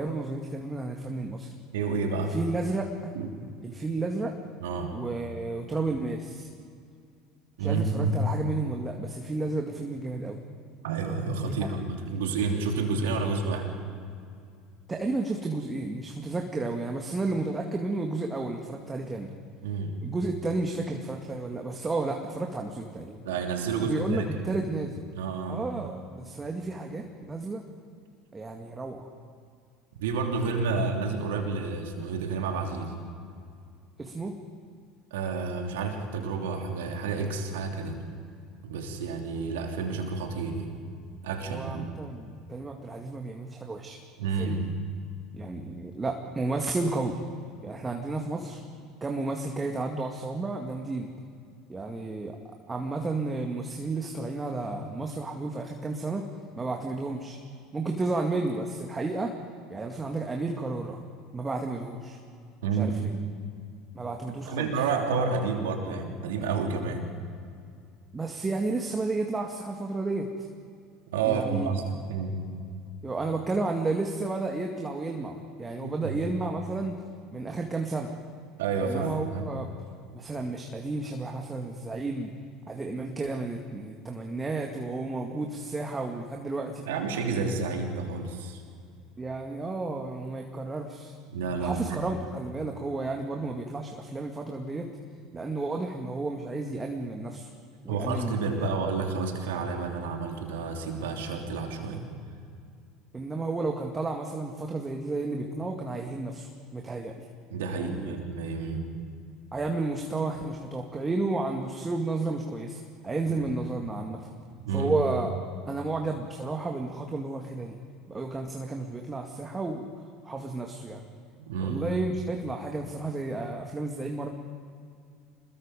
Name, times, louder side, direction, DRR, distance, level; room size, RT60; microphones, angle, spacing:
voice 1, 0.0-1.5 2.3-3.1 3.6-4.4 4.9-6.5 7.6-10.4 11.4-11.6 14.9-19.3 20.0-23.2 23.8-25.0 25.5-27.6 28.3-29.1 34.0-34.4 41.4-44.0 44.4-44.7 45.3-47.2 47.6-48.6 49.0-51.1 51.7-56.3 56.6-57.4 57.7-59.3 59.7-61.0 61.3-62.2 62.8-63.1 63.9-64.7 68.1-70.5 71.2-71.8 73.0-77.0 77.3-78.1 78.8-79.7 80.1-82.3 82.7-86.9 89.2-91.1 91.6-94.9 95.3-97.5 97.8-98.5 103.1-107.2 107.8-108.1 109.5-114.3 114.7-115.3 115.7-117.8 118.1-119.9 120.2-121.0 121.7-124.3, right 3 dB, 20° right, 2 dB, 2.1 m, -32 dB
voice 2, 1.7-2.4 3.1-3.3 4.6-5.0 7.6-8.2 10.8-13.7 19.6-20.0 23.2-24.6 25.1-25.6 30.0-33.0 35.1-38.0 38.6-40.7 41.2-41.9 44.2-44.6 62.6-62.9 64.5-67.0 71.1-72.4 75.8-75.9 78.6-79.5 86.9-88.6 91.3-92.0 97.9-102.0 107.5-108.8 113.3-113.5 114.6-115.0 121.4-121.8, right 4 dB, 70° right, 2 dB, 3.2 m, -30 dB
27.0 x 21.5 x 5.2 m, 2.3 s
hypercardioid pair, 70°, 0 cm